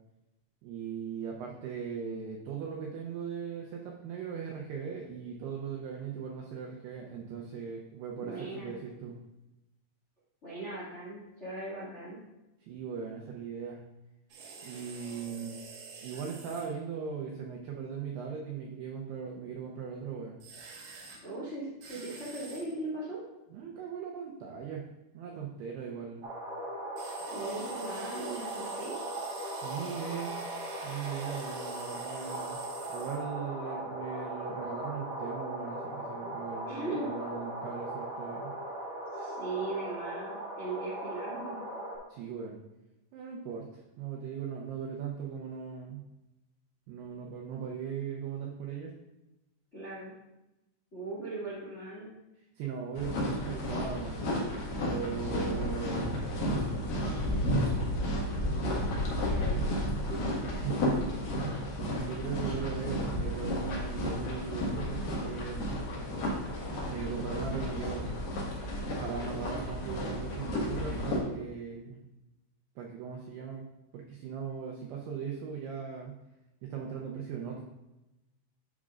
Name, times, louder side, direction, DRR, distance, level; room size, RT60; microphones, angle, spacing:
voice 1, 0.6-9.2 12.6-13.8 14.6-15.6 16.0-20.4 23.5-24.9 25.1-26.3 29.6-30.4 30.8-32.6 32.9-38.5 42.1-42.6 43.1-43.7 44.0-46.1 46.9-48.9 52.6-54.2 54.9-56.5 57.8-58.5 60.4-61.5 61.8-65.8 66.9-68.1 68.9-72.0 72.8-73.7 73.9-76.2 76.6-77.6, right 6 dB, 85° right, -1 dB, 2.3 m, -39 dB
voice 2, 8.1-8.8 10.4-12.2 21.2-23.2 27.3-29.0 36.6-37.2 39.1-41.7 49.7-50.1 50.9-52.1 55.2-55.7 58.3-58.8 59.2-60.3, right 2 dB, 80° left, -8 dB, 0.6 m, -39 dB
sound 1, 14.3-16.6 20.4-21.2 21.8-22.6 27.0-33.2, right 4 dB, 65° right, 2.3 m, -47 dB
sound 2, 26.2-42.0, right 1 dB, 35° right, 1.5 m, -38 dB
sound 3, 53.0-71.2, left 1 dB, 60° left, 2.6 m, -32 dB
11.5 x 6.2 x 2.5 m, 0.98 s
omnidirectional pair, 5.6 m